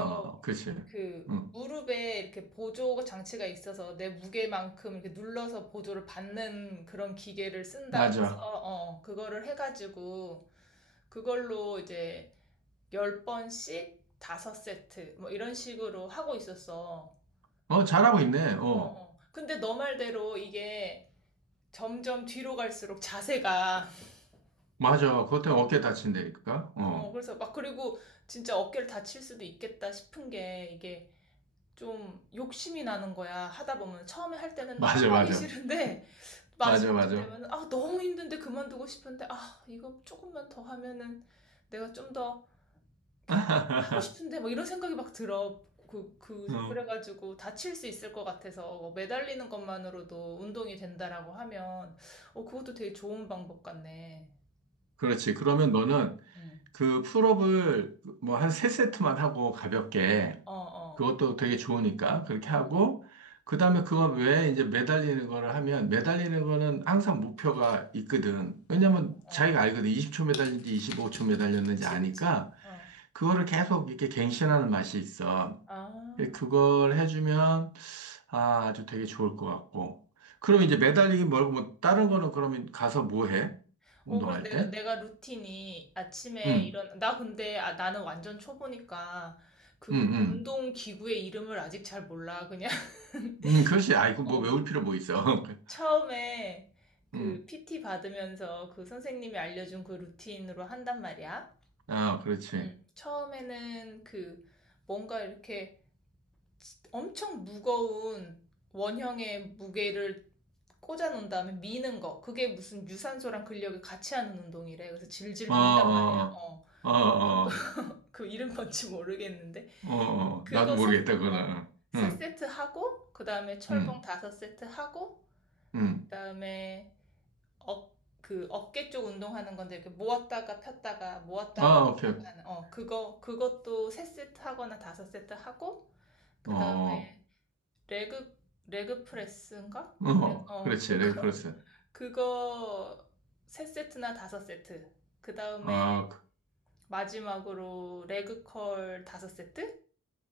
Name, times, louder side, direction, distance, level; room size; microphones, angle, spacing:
voice 1, 0.0-0.8 1.3-1.5 7.9-8.3 17.7-18.9 24.8-27.1 34.8-35.4 36.7-37.3 43.3-44.0 46.5-46.8 55.0-56.2 56.7-60.4 61.0-75.6 76.2-80.0 80.4-83.5 84.1-84.7 86.4-86.7 89.9-90.4 93.4-95.6 97.1-97.4 101.9-102.7 115.5-116.3 116.8-117.5 119.8-121.7 121.9-122.2 123.7-123.9 125.7-126.0 131.6-132.2 136.5-137.1 140.0-141.5 145.6-146.1, right 5 dB, 75° right, 0.6 m, -27 dB
voice 2, 0.9-8.1 8.4-10.4 11.1-12.3 12.9-13.9 14.2-17.1 18.7-21.0 21.7-24.2 25.5-25.7 26.9-31.1 31.8-41.2 41.7-42.4 43.3-43.4 43.8-54.3 56.4-56.6 60.5-61.1 62.5-62.7 68.8-69.0 69.3-69.5 71.8-72.0 72.2-72.3 72.6-72.8 75.7-76.6 84.1-93.7 94.3-94.5 95.1-95.3 95.7-96.6 97.1-101.5 102.5-104.4 104.9-105.7 106.6-108.4 108.7-110.2 110.8-116.9 117.3-120.1 120.5-121.0 121.3-121.5 122.0-125.1 126.1-126.9 127.6-127.8 128.2-131.7 132.4-135.8 136.5-137.1 137.9-138.3 138.7-139.9 140.3-141.3 141.9-143.0 143.5-144.9 145.2-146.0 146.9-149.7, equal, ahead, 1.3 m, -38 dB
sound 1, 67.4-68.4 68.8-69.2 69.7-69.8 70.3-72.0 72.4-72.5, left 6 dB, 75° left, 0.9 m, -46 dB
6.4 x 5.7 x 3.9 m
head